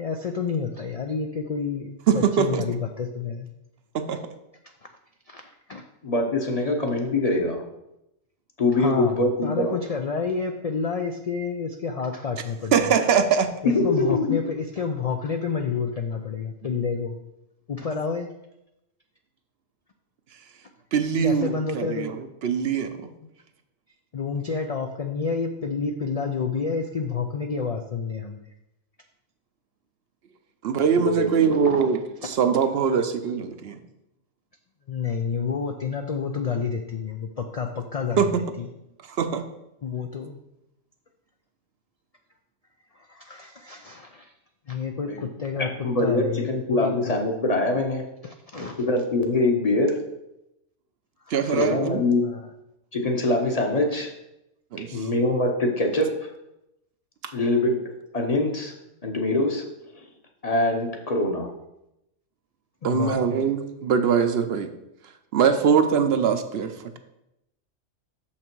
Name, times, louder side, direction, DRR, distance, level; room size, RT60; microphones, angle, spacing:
voice 1, 0.0-3.5 5.3-5.8 8.7-12.8 13.6-17.2 17.7-18.3 21.2-22.1 24.1-28.4 31.6-31.8 32.2-32.3 34.9-38.3 38.6-38.7 39.8-40.4 43.0-44.3 44.7-45.7 46.0-46.9 48.2-48.8 51.3-51.7 52.2-52.5 62.8-63.3, left 5 dB, 75° left, 5 dB, 0.3 m, -29 dB
voice 2, 2.1-2.6 3.9-4.2 12.7-13.5 20.9-23.1 30.6-33.8 38.2-38.4 39.2-39.4 51.3-52.0 54.7-55.1 57.2-57.3 62.8-64.7 65.3-67.0, right 7 dB, 60° right, 9 dB, 0.7 m, -22 dB
voice 3, 6.0-7.6 8.6-9.8 13.6-14.4 31.0-31.7 45.0-45.3 45.6-48.0 48.5-50.0 51.5-52.3 52.9-54.1 54.9-56.3 57.3-57.8 58.1-58.7 59.0-59.6 60.4-61.5, left 2 dB, 35° left, 2 dB, 0.9 m, -23 dB
6.8 x 5.8 x 4.6 m, 0.88 s
omnidirectional pair, 1.3 m